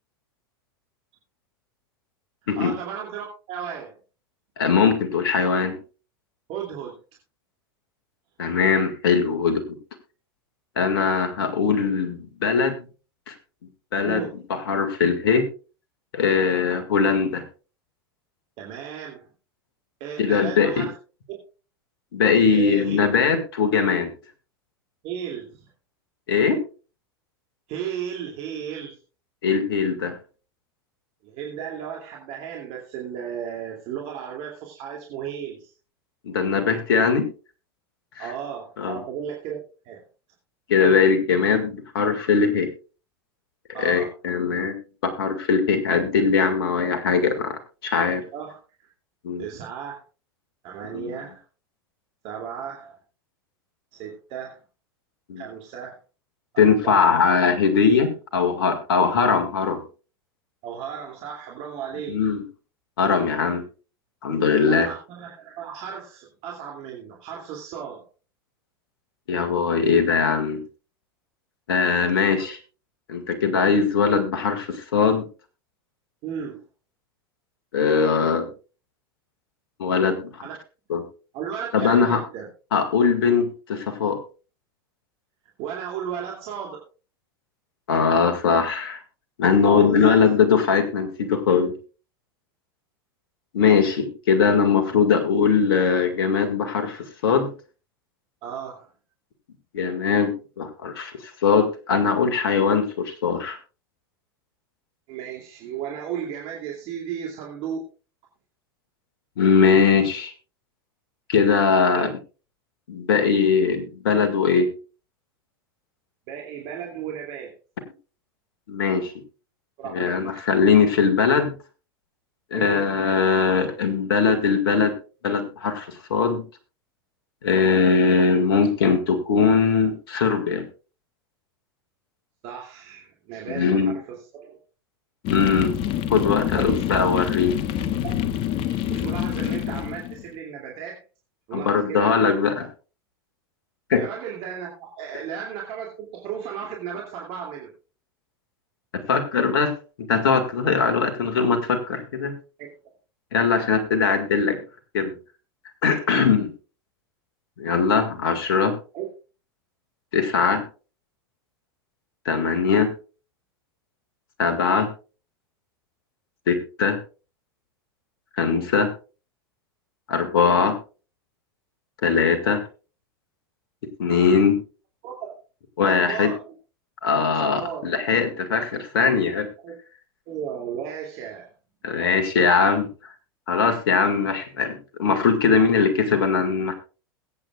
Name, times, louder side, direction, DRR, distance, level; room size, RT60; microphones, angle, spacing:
voice 1, 2.6-4.0 6.5-7.0 14.0-14.4 18.6-19.3 20.0-20.9 21.3-21.4 22.5-23.1 25.0-25.7 27.7-29.0 31.2-35.7 38.2-39.6 39.8-40.0 43.7-44.1 48.3-48.9 49.4-50.0 50.6-51.4 52.2-53.0 53.9-54.6 55.4-56.0 56.6-57.3 59.7-59.8 60.6-62.2 64.6-68.1 76.2-76.6 80.4-80.6 81.3-82.5 85.6-86.8 89.7-90.2 98.4-98.9 105.1-107.8 111.8-112.1 116.3-117.5 119.8-120.4 122.5-122.9 132.4-134.6 136.6-136.9 138.0-138.2 138.7-141.0 141.5-142.2 143.9-147.7 152.6-152.7 158.9-159.1 175.0-175.3 175.9-176.5 177.3-177.8 179.6-179.7 180.3-181.5, right 8 dB, 50° right, -1 dB, 2.6 m, -34 dB
voice 2, 4.6-5.8 8.4-9.7 10.8-12.8 13.3-13.4 13.9-14.2 14.5-15.4 16.1-17.4 20.2-20.9 22.1-24.1 26.3-26.6 29.4-30.2 36.3-37.3 38.2-38.3 38.8-39.0 40.7-42.7 43.8-44.8 45.0-48.2 49.2-49.5 50.9-51.2 55.3-55.4 56.6-59.8 62.1-62.4 63.0-63.6 64.2-64.9 69.3-70.6 71.7-72.6 73.1-75.2 77.7-78.5 79.8-80.3 80.9-81.0 81.7-82.2 82.7-84.2 87.9-89.0 89.4-91.7 93.5-97.5 99.7-103.6 109.4-110.3 111.3-112.2 112.9-114.7 118.7-119.1 119.9-121.5 122.5-124.9 125.2-126.4 127.4-130.7 133.5-133.9 135.3-135.8 136.1-137.6 141.5-142.7 143.9-144.0 148.9-149.7 150.0-152.3 153.3-154.6 154.9-155.1 155.8-156.5 157.6-158.8 160.1-160.6 162.3-162.9 164.4-164.9 166.5-167.0 168.4-168.9 170.1-170.8 172.0-172.6 174.0-174.6 175.8-176.3 177.0-179.5 181.8-182.9 183.5-186.7, left 5 dB, 75° left, 7 dB, 2.0 m, -20 dB
Bike downhill, 135.2-140.3, left 11 dB, 45° left, 1.2 m, -26 dB
21.5 x 8.6 x 2.4 m, 0.34 s
hypercardioid pair, 90°, 12 cm